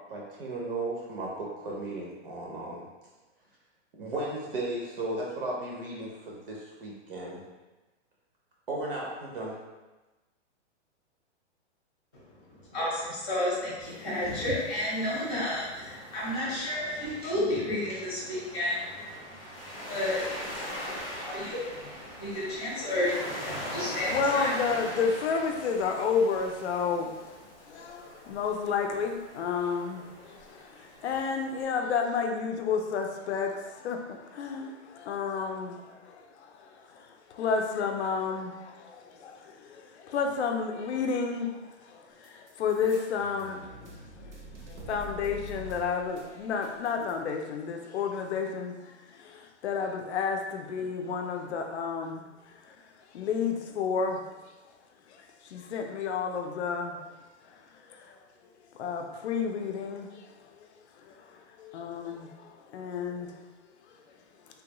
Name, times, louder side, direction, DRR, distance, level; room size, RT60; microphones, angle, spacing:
voice 1, 0.1-2.8 3.9-7.4 8.7-9.6, right 2 dB, 50° right, -3 dB, 0.7 m, -35 dB
voice 2, 12.7-18.8 19.9-20.2 21.2-21.9 22.2-23.1 23.7-24.5, left 1 dB, 10° right, -20 dB, 0.4 m, -31 dB
Waves surf, 13.8-31.6, equal, 30° left, 0.7 m, -42 dB
voice 3, 23.5-27.3 27.7-36.2 36.6-38.9 39.2-43.9 44.2-44.3 44.7-52.8 53.1-54.3 55.1-55.2 55.4-57.0 57.5-57.6 58.7-60.3 61.0-63.4, left 5 dB, 70° left, 3 dB, 0.5 m, -31 dB
sound 1, 42.2-47.2, equal, 75° right, 0.9 m, -45 dB
3.3 x 2.3 x 2.9 m, 1.1 s
hypercardioid pair, 180°, 36 cm